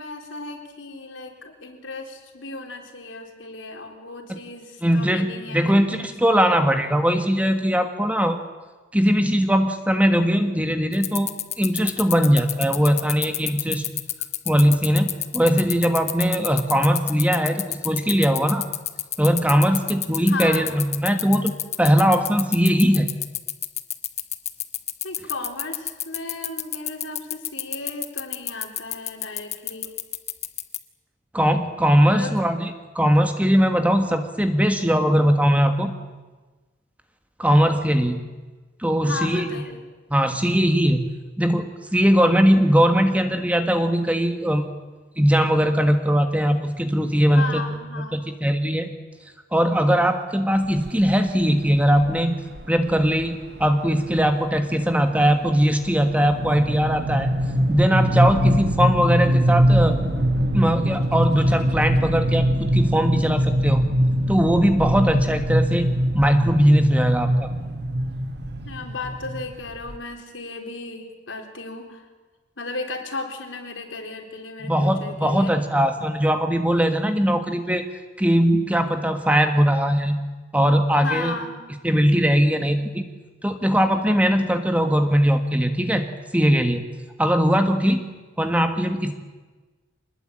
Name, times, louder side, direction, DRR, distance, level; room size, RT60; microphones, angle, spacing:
voice 1, 0.0-6.1 6.6-6.7 20.3-20.7 25.0-29.9 32.0-32.3 39.0-39.8 47.3-48.2 68.6-72.1 72.6-75.5 81.0-81.5, left 3 dB, 75° left, 3 dB, 4.0 m, -35 dB
voice 2, 4.8-8.4 8.9-13.8 14.4-18.7 19.2-23.1 31.3-35.9 37.4-38.2 38.8-39.5 40.1-41.1 41.4-44.6 45.2-47.6 48.1-48.9 49.5-52.4 52.7-57.3 57.7-60.0 60.5-63.8 64.3-65.9 66.1-67.5 74.6-77.9 78.2-80.2 80.5-81.3 81.8-83.0 83.4-86.1 86.3-86.8 87.2-88.0 88.4-89.1, equal, 5° right, 7 dB, 1.4 m, -20 dB
sound 1, 10.9-30.8, left 12 dB, 35° left, 1.2 m, -27 dB
sound 2, 50.9-51.1 52.0-52.1 52.5-52.6 52.9-53.2 53.6-70.0, equal, 55° right, 1.5 m, -22 dB
25.0 x 20.0 x 8.9 m, 1.3 s
head